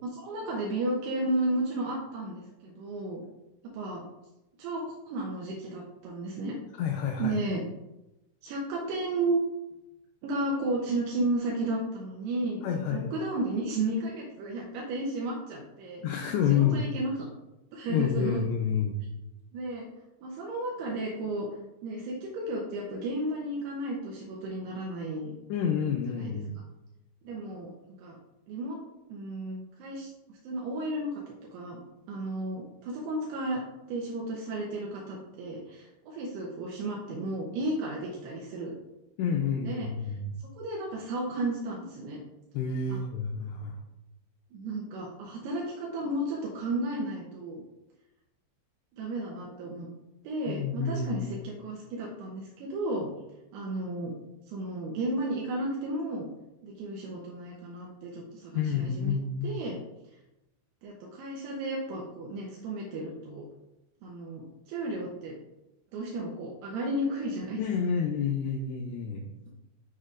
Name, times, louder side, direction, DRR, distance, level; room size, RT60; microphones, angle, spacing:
voice 1, 0.0-3.2 3.7-4.0 4.6-6.6 7.2-7.6 8.4-9.4 10.2-16.0 16.5-17.3 17.7-18.5 19.5-19.8 20.2-21.5 21.8-25.3 26.2-26.4 27.2-27.7 28.0-28.2 28.5-28.8 29.1-30.1 30.4-31.1 31.5-31.8 32.1-33.6 33.9-38.7 39.6-39.9 40.6-42.2 42.9-43.0 44.5-47.6 49.0-49.9 50.2-53.1 53.5-54.1 54.5-56.3 56.6-59.8 60.8-63.4 64.0-65.4 65.9-67.6, right 2 dB, 80° right, -2 dB, 2.5 m, -33 dB
voice 2, 6.8-7.4 12.6-13.1 16.0-16.9 17.9-19.0 25.5-26.5 39.2-40.4 42.5-43.8 50.5-51.3 58.5-59.5 67.6-69.3, left 7 dB, 85° left, 1 dB, 2.5 m, -29 dB
6.7 x 6.5 x 2.4 m, 0.94 s
omnidirectional pair, 5.6 m